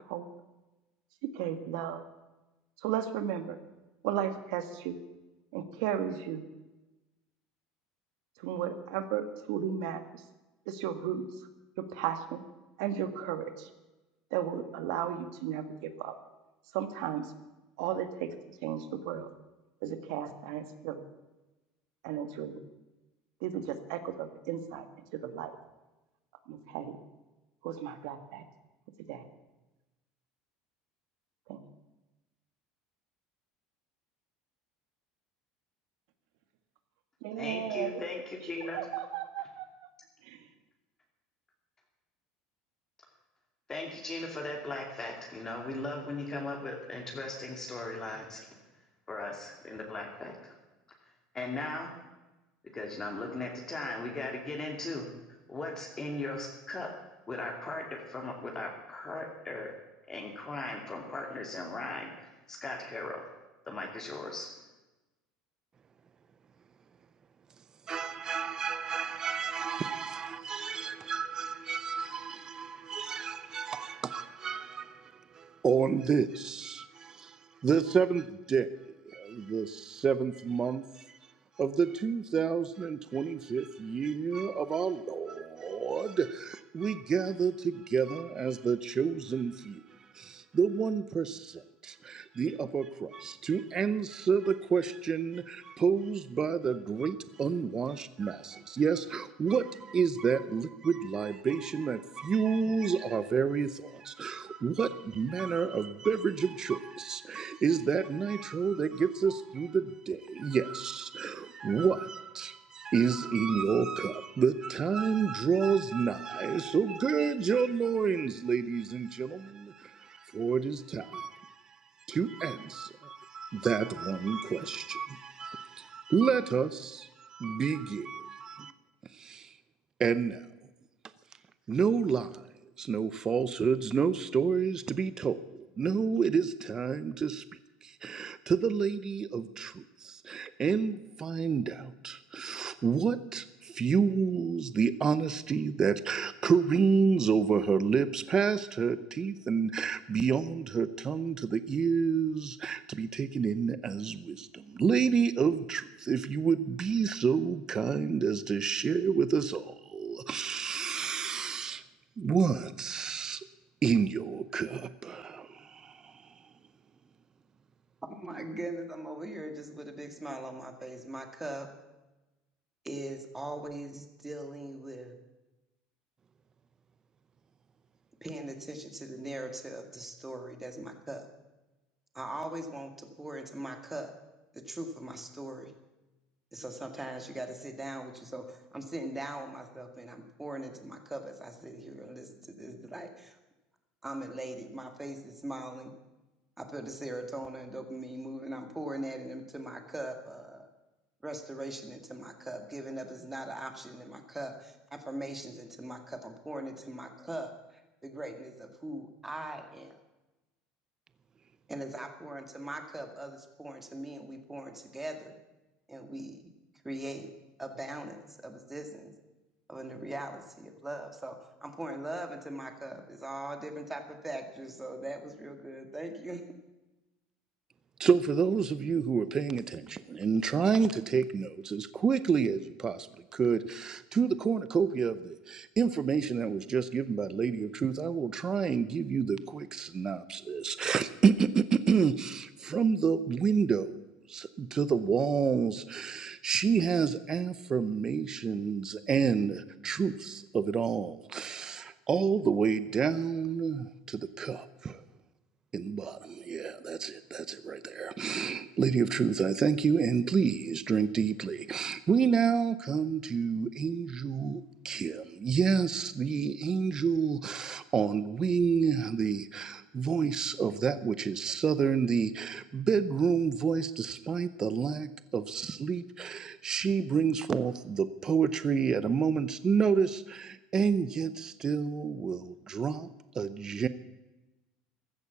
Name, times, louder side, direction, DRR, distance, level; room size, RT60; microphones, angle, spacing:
voice 1, 1.4-2.0 2.8-3.6 4.0-4.9 5.5-6.4 8.4-10.0 10.7-11.2 11.9-12.4 12.8-13.7 14.3-16.1 16.7-17.2 17.8-18.3 18.6-19.3 19.8-21.0 22.0-22.6 23.4-24.8 25.2-25.5 26.5-27.0 27.6-28.4 29.1-29.2 31.5-31.6 37.2-38.0 38.7-39.7 40.3-40.4, right 10 dB, 80° right, 9 dB, 1.8 m, -34 dB
voice 2, 37.4-38.9 39.4-39.5 43.7-48.5 49.1-50.5 51.3-51.9 52.7-55.1 55.5-56.9 57.3-59.7 60.1-63.2 63.7-64.5, left 2 dB, 20° left, 1 dB, 2.7 m, -38 dB
voice 3, 67.9-78.7 79.1-81.2 81.6-89.8 90.1-121.5 122.1-128.7 129.1-129.5 130.0-130.4 131.7-132.4 132.8-135.4 135.8-137.4 137.8-161.8 162.2-163.5 163.8-166.2 228.0-244.0 244.3-255.0 255.7-283.1 283.3-283.9, right 6 dB, 25° right, 14 dB, 0.7 m, -29 dB
voice 4, 168.0-171.7 172.8-175.2 178.2-181.3 182.1-184.1 184.5-185.7 186.5-193.4 194.0-195.9 196.6-200.7 201.2-209.9 211.7-215.4 215.9-216.4 216.8-217.3 217.6-219.1 219.7-226.4, right 1 dB, 10° right, 5 dB, 2.1 m, -41 dB
15.0 x 13.5 x 7.2 m, 1.1 s
cardioid pair, 145°, 3 cm